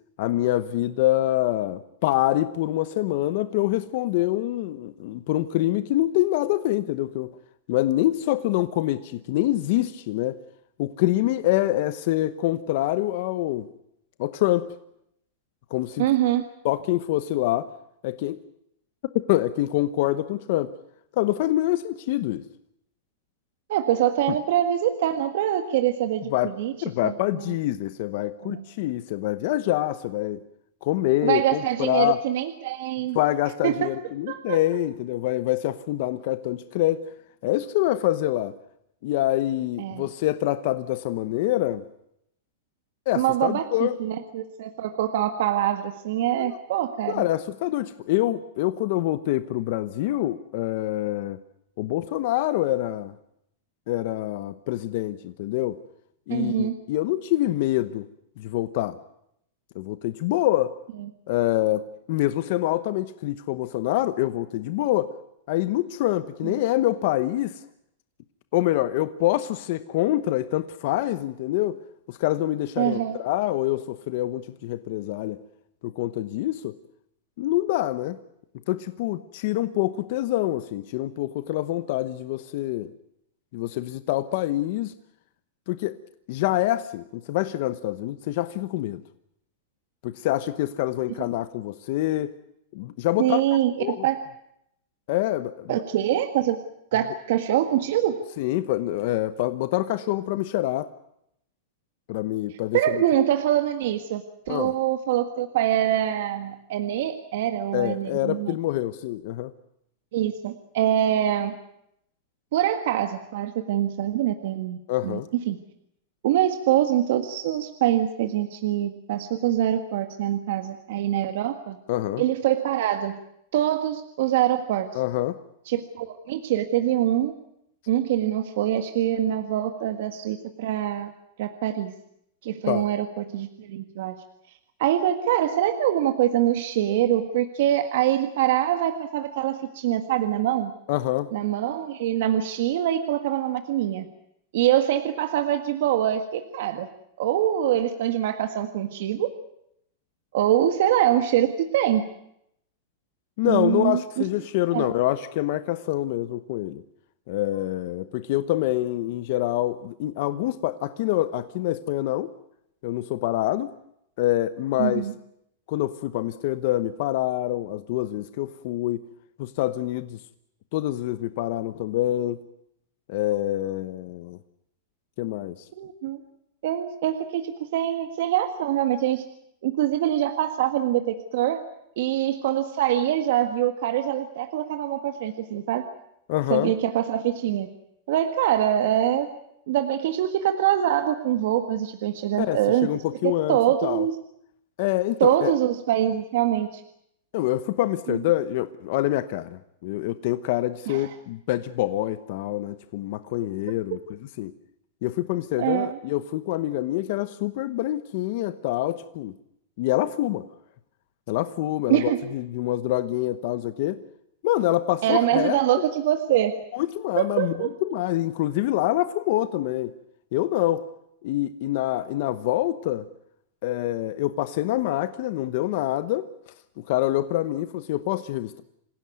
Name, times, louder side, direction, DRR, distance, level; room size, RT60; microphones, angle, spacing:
voice 1, 0.2-7.3 7.7-10.4 10.8-13.7 14.2-14.7 15.7-16.0 16.6-17.7 18.0-18.4 19.1-20.7 21.2-22.4 24.3-24.4 26.3-26.5 26.8-30.4 30.8-32.2 33.1-37.0 37.4-38.5 39.0-41.8 43.1-43.9 46.3-46.6 47.1-51.4 51.8-53.1 53.9-55.8 56.3-58.1 58.4-59.0 59.7-60.7 61.3-65.1 65.5-67.6 68.5-71.8 72.1-75.4 75.8-76.8 77.4-78.2 78.7-82.9 83.5-84.9 85.7-86.0 86.3-89.0 90.0-92.3 92.7-93.4 93.8-94.1 95.1-95.8 98.4-100.9 102.1-103.0 104.5-104.7 107.7-109.5 114.9-115.3 121.9-122.2 124.9-125.4 132.7-132.9 140.9-141.3 153.4-156.8 157.3-162.3 162.8-163.7 164.2-165.1 165.7-169.0 169.4-170.2 170.7-172.4 173.1-174.4 175.2-175.6 186.3-186.7 192.4-194.1 194.8-195.5 197.3-204.5 205.0-209.3 209.8-210.5 211.3-214.0 214.4-215.6 216.7-219.9 220.3-220.9 221.2-223.1 223.6-226.3 226.8-228.6, left 15 dB, 55° left, 12 dB, 0.9 m, -25 dB
voice 2, 16.0-16.4 23.7-26.7 27.0-27.5 28.4-28.6 31.2-33.2 33.6-33.9 34.3-34.6 39.8-40.1 43.1-47.2 56.3-56.8 66.4-66.5 72.8-73.2 93.2-94.2 95.7-96.6 96.9-98.2 102.7-108.5 110.1-111.5 112.5-115.2 115.4-115.6 116.2-121.8 122.2-123.2 123.5-125.0 125.7-127.3 127.9-131.1 131.4-131.9 132.4-134.2 134.8-140.7 141.3-144.1 144.5-146.9 147.2-149.3 150.3-152.1 153.4-154.3 154.7-154.9 164.8-165.1 175.8-176.2 176.6-179.2 179.6-181.6 182.0-185.9 186.5-187.7 188.1-189.3 189.7-192.9 193.2-194.1 195.2-196.8 198.1-198.2 200.9-201.1 205.6-206.0 211.9-212.2 215.0-216.6 217.2-217.7, right 12 dB, 65° right, 7 dB, 1.7 m, -24 dB
26.5 x 16.5 x 9.5 m, 0.78 s
supercardioid pair, 150°, 0 cm